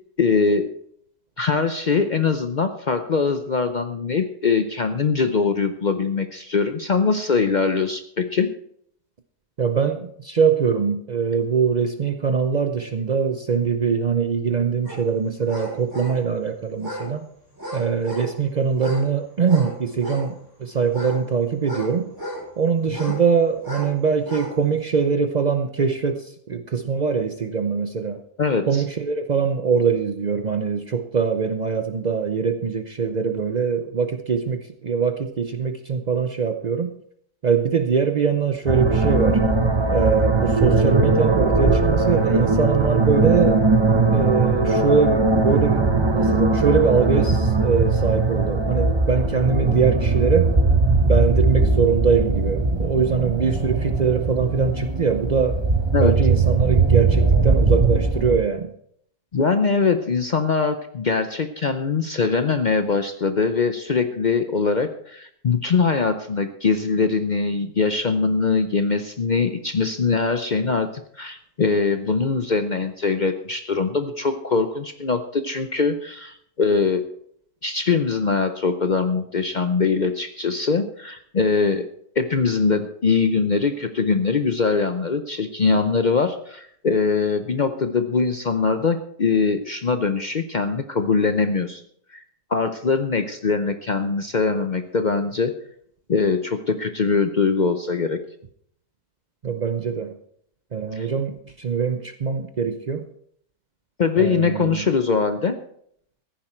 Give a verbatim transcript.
Eee, her şeyi en azından farklı ağızlardan dinleyip, eee, kendimce doğruyu bulabilmek istiyorum. Sen nasıl ilerliyorsun peki? Ya ben şey yapıyorum, e, bu resmi kanallar dışında senin gibi yani ilgilendiğim şeyler mesela kodlamayla alakalı mesela e, resmi kanallarını Instagram sayfalarını takip ediyorum. Onun dışında hani belki komik şeyleri falan keşfet kısmı var ya Instagram'da mesela. Komik Evet. şeyleri falan orada izliyorum. Hani çok da benim hayatımda yer etmeyecek şeyleri böyle vakit geçmek vakit geçirmek için falan şey yapıyorum. Yani bir de diğer bir yandan şöyle bir şey var. Ee, bu sosyal medyanın ortaya çıkmasıyla insanlar böyle e, şöyle böyle bir nasıl diyeyim, şöyle bir algıya s- e, sahip oldu. Hani ben kendimi diğer kişilere beğendirmek zorundayım gibi. O yüzden hani bir sürü filtreleri falan filan çıktı ya. Bu da bence Evet. insanları gerçeklikten uzaklaştırıyor yani. Yani evet, insanlar artık gerçek kendini sevememeye başladı ve sürekli olarak bütün hayatında gezilerini, yaşamını, yemesini, içmesini, her şeyini artık e, bunun üzerine entegre etmiş durumda. Bu çok korkunç bir nokta çünkü e, hiçbirimizin hayatı o kadar muhteşem değil açıkçası. E, hepimizin de iyi günleri, kötü günleri, güzel yanları, çirkin yanları var. E, bir noktada bu insanlar da e, şuna dönüşüyor, kendini kabullenemiyorsun. Artılarının eksilerine kendini sevememek de bence e, çok da kötü bir duygu olsa gerek. Ya bence de. Ee, hocam şimdi benim çıkmam gerekiyor. Tabii yine Ee, konuşuruz o halde.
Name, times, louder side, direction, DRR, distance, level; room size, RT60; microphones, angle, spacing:
voice 1, 0.2-0.7 1.4-8.5 28.4-28.8 55.9-56.1 59.3-77.0 77.6-81.9 82.2-91.8 92.1-92.2 92.5-95.5 96.1-98.2 100.9-101.1 104.0-105.6, left 4 dB, 75° left, 8 dB, 0.4 m, -22 dB
voice 2, 9.6-17.3 17.7-20.3 20.6-22.1 22.6-28.2 28.7-36.9 37.4-39.4 39.9-43.6 44.1-45.9 46.1-50.5 51.0-55.6 56.0-58.7 99.4-100.1 100.7-103.1 104.2-104.9, right 6 dB, 85° right, 8 dB, 0.3 m, -22 dB
sound 1, 14.8-15.0 15.5-16.2 16.8-17.1 17.6-18.3 18.7-19.1 19.4-20.3 20.9-22.4 22.9-23.2 23.6-23.9 24.2-24.5 25.0-25.1, equal, 10° right, 6.4 m, -34 dB
sound 2, 38.7-58.4, right 3 dB, 30° right, 0.5 m, -20 dB
14.5 x 10.5 x 4.4 m, 0.67 s
omnidirectional pair, 1.8 m